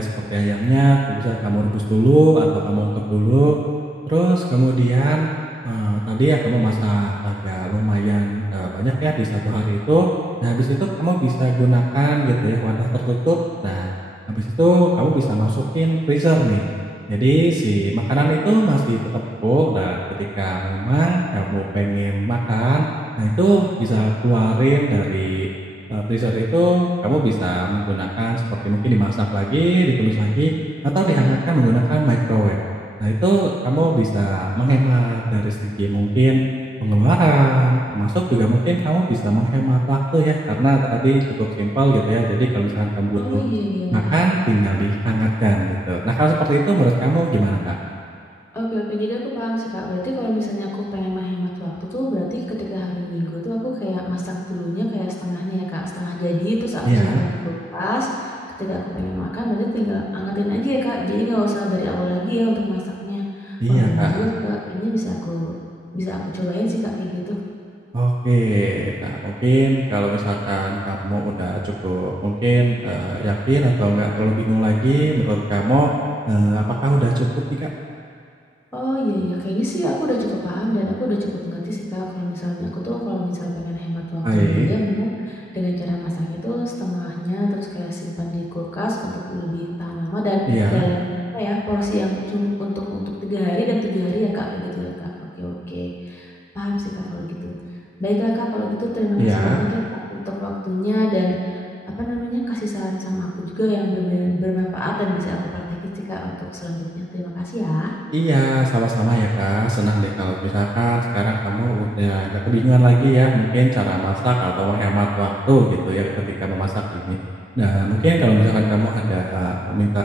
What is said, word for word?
Seperti ayamnya bisa kamu rebus dulu atau kamu ungkep dulu, terus kemudian, eee, tadi ya kamu masak agak lumayan, eee, banyak ya di satu hari itu. Nah, habis itu kamu bisa gunakan gitu ya wadah tertutup. Nah, habis itu kamu bisa masukin freezer nih. Jadi si makanan itu masih tetap full dan ketika memang kamu pengen makan, nah itu bisa keluarin dari, eee, freezer itu kamu bisa menggunakan seperti mungkin dimasak lagi, ditumis lagi, atau dihangatkan menggunakan microwave. Nah itu kamu bisa menghemat dari segi mungkin pengeluaran, termasuk juga mungkin kamu bisa menghemat waktu ya, karena tadi cukup simpel gitu ya. Jadi kalau misalkan kamu Oh butuh iya iya. makan, tinggal dihangatkan gitu. Nah kalau seperti itu menurut kamu gimana, Kak? Oke oke, jadi aku paham sih Kak, berarti kalau misalnya aku pengen menghemat waktu tuh berarti ketika hari Minggu tuh aku kayak masak dulunya kayak setengahnya ya Kak, setengah jadi terus aku simpen Iya, di kulkas, ketika aku pengen makan berarti tinggal angetin aja ya Kak, jadi nggak usah dari awal lagi ya untuk masaknya. Wah iya, bener juga Kak. Kak, kayaknya bisa aku bisa aku cobain sih Kak kayak gitu. Oke, nah mungkin kalau misalkan kamu udah cukup mungkin, eee, yakin atau nggak perlu bingung lagi menurut kamu, eee, apakah udah cukup nih, Kak? Oh, iya iya, kayaknya sih aku udah cukup paham dan aku udah cukup ngerti sih Kak, kalau misalnya aku tuh kalau misalnya pengen hemat waktu juga Baik, memang dengan cara masaknya tuh setengahnya terus kayak simpan di kulkas untuk lebih tahan lama dan iya, dalam apa ya, porsi yang cukup untuk untuk tiga hari dan tujuh hari ya Kak, kayak gitu ya Kak. Oke oke, paham sih Kak kalau gitu. Baiklah Kak kalau gitu terima kasih banyak iya. ya Kak untuk waktunya dan apa namanya, kasih saran sama aku juga yang bener-bener bermanfaat dan bisa aku praktekin sih Kak untuk selanjutnya. Terima kasih ya. Iya, sama-sama ya Kak. Senang deh kalau misalkan sekarang kamu udah gak kebingungan lagi ya, mungkin cara masak atau menghemat waktu gitu ya ketika memasak ini. Nah, mungkin kalau misalkan kamu ada, eee, minta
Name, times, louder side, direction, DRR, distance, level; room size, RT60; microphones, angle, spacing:
voice 1, 0.0-3.6 4.1-5.3 5.6-10.1 10.4-13.9 14.3-16.6 17.1-19.0 19.4-22.9 23.2-25.5 25.9-30.5 30.8-32.6 33.0-36.4 36.8-43.4 43.9-47.7 56.9-57.2 63.6-64.3 67.9-75.9 76.3-77.6 84.2-84.7 90.5-90.8 99.2-99.6 108.1-116.1 116.4-117.2 117.6-120.0, right 1 dB, 25° right, -1 dB, 0.5 m, -19 dB
voice 2, 31.0-31.4 43.1-44.2 48.5-65.5 65.9-67.4 78.7-97.5 98.0-99.8 100.1-101.6 102.0-108.0, left 1 dB, 15° left, -2 dB, 1.1 m, -25 dB
12.5 x 5.4 x 4.2 m, 2.3 s
head